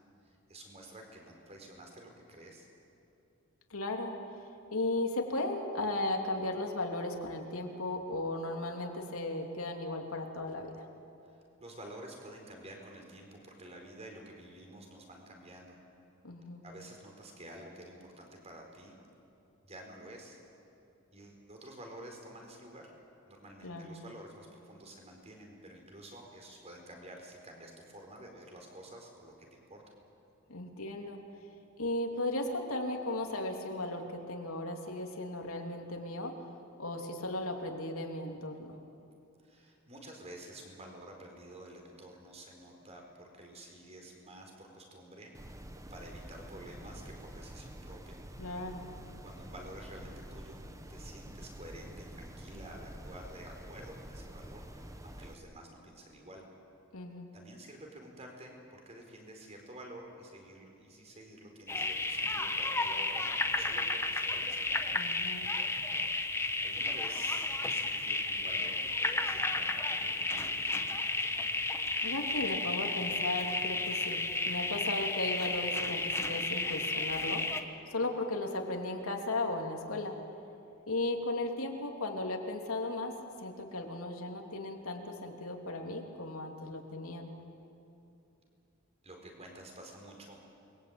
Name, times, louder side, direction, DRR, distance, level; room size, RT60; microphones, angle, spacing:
voice 1, 0.2-2.7 11.2-15.8 16.6-19.0 19.6-20.4 21.1-22.9 23.3-29.8 39.4-45.6 45.9-48.2 49.2-50.6 50.9-56.5 57.3-64.9 66.4-70.8 89.0-90.4, right 1 dB, 30° right, 2 dB, 4.8 m, -50 dB
voice 2, 3.7-4.1 4.7-10.8 16.2-16.7 23.6-23.9 30.5-31.2 31.8-36.3 36.8-38.8 48.4-48.9 56.9-57.3 64.9-65.5 72.0-80.1 80.9-83.1 83.4-87.3, left 2 dB, 80° left, 2 dB, 3.2 m, -36 dB
sound 1, 45.3-55.3, right 1 dB, 15° right, 1.3 m, -48 dB
sound 2, 61.7-77.6, left 2 dB, 10° left, 1.3 m, -33 dB
28.5 x 22.0 x 9.0 m, 2.7 s
head